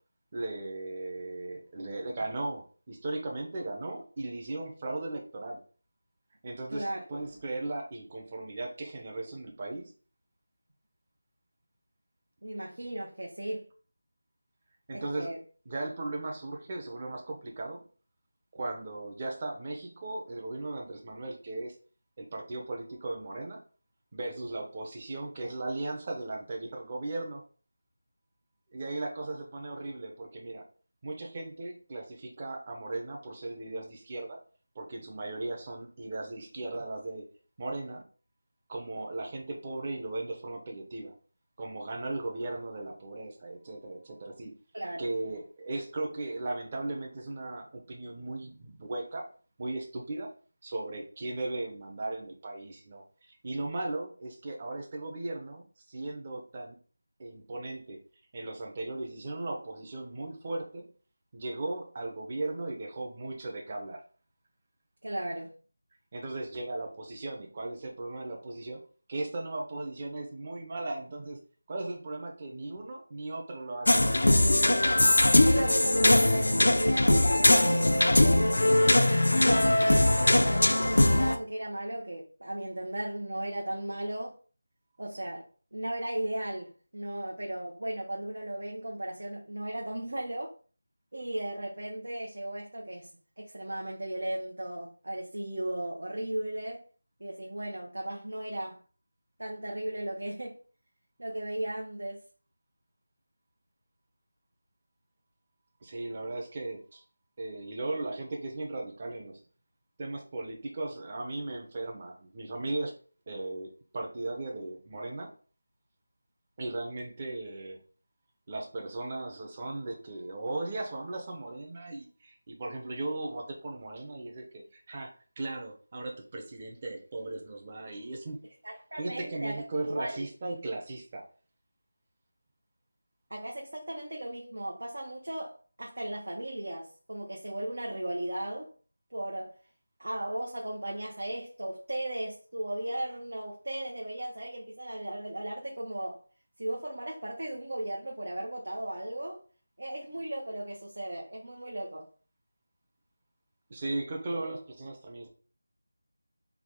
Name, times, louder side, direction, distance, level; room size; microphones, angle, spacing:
voice 1, 0.3-5.6 6.4-9.9 14.9-15.3 15.7-17.8 18.5-21.7 22.2-23.6 24.1-27.4 28.7-30.7 31.0-34.4 34.7-37.3 37.6-38.0 38.7-41.1 41.6-44.6 45.0-49.3 49.6-50.3 50.6-56.8 57.2-58.0 58.3-60.9 61.3-64.0 66.1-68.8 69.1-71.4 71.7-74.0 105.8-107.0 107.4-109.4 110.0-112.9 113.3-115.3 116.6-117.8 118.5-128.4 129.0-131.2 153.7-155.3, right 2 dB, 30° right, 0.7 m, -37 dB
voice 2, 6.7-7.0 12.4-13.7 14.9-15.4 44.7-45.1 65.0-65.5 75.4-79.8 80.3-84.4 85.0-85.4 85.7-90.5 91.1-93.1 93.4-96.8 97.2-98.8 99.4-100.6 101.2-102.2 128.6-130.3 133.3-138.7 139.1-139.5 140.0-146.2 146.6-149.4 149.8-152.1, right 1 dB, 75° right, 0.8 m, -36 dB
sound 1, 73.9-81.3, left 1 dB, 75° left, 0.5 m, -21 dB
3.4 x 2.4 x 3.8 m
figure-of-eight pair, 170°, 0 cm